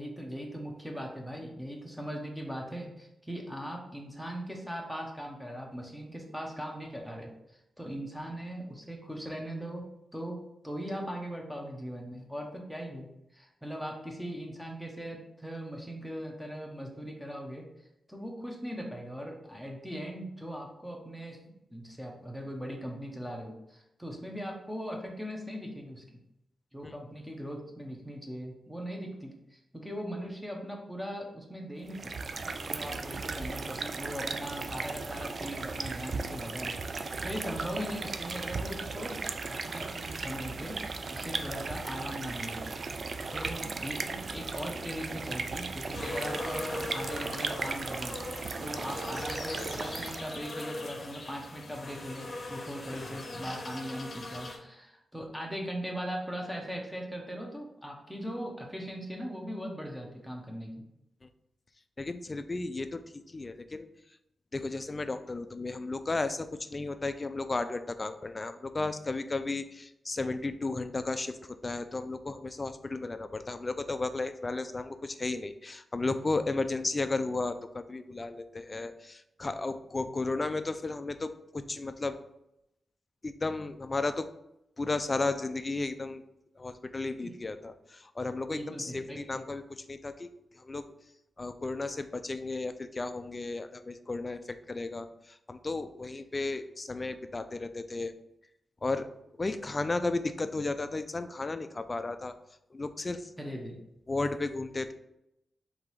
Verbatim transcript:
यही तो यही तो मुख्य बात है भाई, यही तो समझने की बात है कि आप इंसान के साथ पास काम कर रहे हो, आप मशीन के पास काम नहीं करा रहे। तो इंसान है, उसे खुश रहने दो, तो तो ही आप आगे बढ़ पाओगे जीवन में, और तो क्या ही है। मतलब आप किसी इंसान के साथ मशीन की तरह मजदूरी कराओगे तो वो खुश नहीं रह पाएगा, और एट दी एंड जो आपको अपने, जैसे आप अगर कोई बड़ी कंपनी चला रहे हो तो उसमें भी आपको इफेक्टिवनेस नहीं दिखेगी उसकी, जो हम्म। कंपनी की ग्रोथ उसमें दिखनी चाहिए वो नहीं दिखती, क्योंकि वो मनुष्य अपना पूरा उसमें दे ही नहीं सकता। तो आप उसको मेहनत करें, वो अपना सारा का सारा चीज़ अपना ध्यान उसको लगाए, तो ये संभव ही नहीं उसके लिए, अगर वो उसको अपने समय पे उसे थोड़ा सा आराम ना मिले। तो ये एक और तरीके से चलती है, जैसे अगर आप आधे घंटे का काम करें तो आप आधा से दस मिनट का ब्रेक ले लो, थोड़ा सा मतलब पाँच मिनट का ब्रेक ले लो, उसको थोड़े से बाहर पानी लेने पी जाओ, तो आधे घंटे बाद आप थोड़ा सा ऐसा एक्सरसाइज करते रहो, तो आपकी जो एफिशिएंसी है ना वो भी बहुत बढ़ जाती है काम करने की। लेकिन फिर भी ये तो ठीक ही है, लेकिन देखो जैसे मैं डॉक्टर हूँ तो मैं हम लोग का ऐसा कुछ नहीं होता है कि हम लोग को आठ घंटा काम करना है, हम लोग का कभी कभी सेवेंटी टू घंटा का शिफ्ट होता है, तो हम लोग को हमेशा हॉस्पिटल में रहना पड़ता है। हम लोग को तो वर्क लाइफ बैलेंस नाम को कुछ है ही नहीं। हम लोग को इमरजेंसी अगर हुआ तो कभी भी बुला लेते हैं। को, कोरोना में तो फिर हमें तो कुछ मतलब एकदम हमारा तो पूरा सारा जिंदगी ही एकदम हॉस्पिटल ही बीत गया था, और हम लोग को एकदम सेफ्टी नाम का भी कुछ नहीं था कि हम लोग कोरोना से बचेंगे या फिर क्या होंगे, हमें कोरोना इफेक्ट करेगा। हम तो वहीं पे समय बिताते रहते थे, और वही खाना का भी दिक्कत हो जाता था, इंसान खाना नहीं खा पा रहा था, हम लोग सिर्फ वार्ड पे घूमते थे।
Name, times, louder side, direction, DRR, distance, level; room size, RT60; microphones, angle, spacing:
voice 1, 0.0-7.3 7.8-9.8 10.1-13.1 13.3-17.6 18.1-26.0 26.7-32.3 32.7-39.2 39.4-43.0 43.3-48.2 48.6-60.8 80.0-80.1 87.2-87.3 88.4-89.4 103.4-103.8, equal, ahead, 0 dB, 1.1 m, -39 dB
sound 1, 31.8-50.5, right 4 dB, 55° right, 0.4 m, -37 dB
sound 2, 45.9-54.6, left 2 dB, 50° left, 0.8 m, -40 dB
voice 2, 62.0-63.9 64.5-82.2 83.2-84.3 84.8-86.2 86.6-90.3 90.6-90.9 91.4-98.1 98.8-99.1 99.4-102.3 102.7-103.3 104.1-104.9, left 3 dB, 35° left, 10 dB, 0.4 m, -34 dB
3.8 x 2.8 x 4.6 m, 0.84 s
cardioid pair, 70°, 0 cm